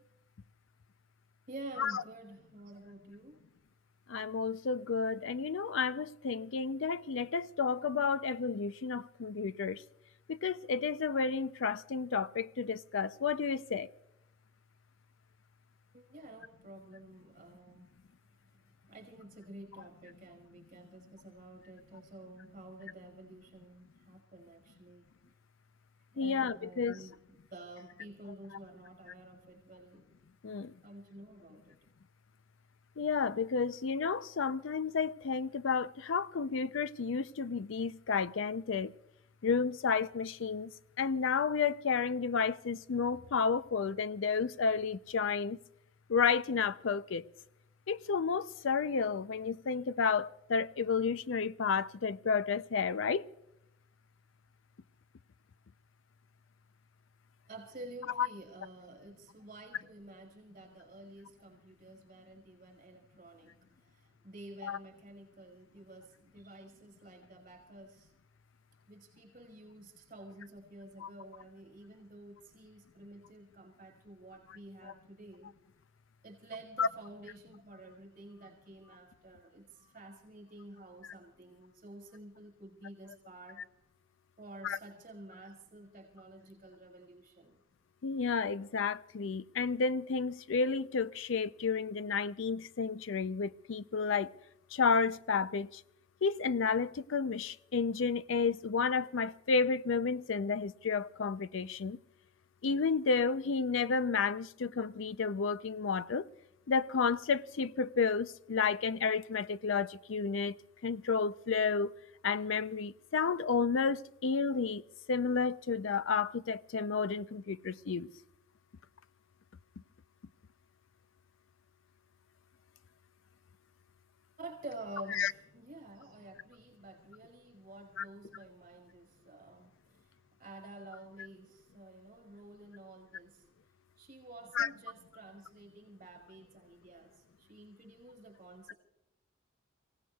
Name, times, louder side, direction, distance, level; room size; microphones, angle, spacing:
voice 1, 1.5-3.4 15.9-17.9 18.9-25.0 26.1-27.2 27.5-30.1 30.4-31.8 57.5-68.1 68.9-75.5 76.2-83.7 84.4-87.6 124.4-130.1 130.4-133.5 134.0-138.7, right 2 dB, 40° right, 4.9 m, -51 dB
voice 2, 4.1-9.8 10.3-13.9 26.2-27.0 30.4-30.8 33.0-38.9 39.4-40.7 41.0-45.6 46.1-47.2 47.9-53.3 58.2-58.3 64.6-64.8 71.0-71.1 76.8-76.9 84.6-84.8 88.0-94.3 94.7-95.8 96.2-102.0 102.6-106.2 106.7-110.5 110.8-111.9 112.2-114.8 115.1-118.1 125.1-125.3 128.0-128.1 134.5-134.7, left 5 dB, 75° left, 0.5 m, -31 dB
30.0 x 17.0 x 2.3 m
head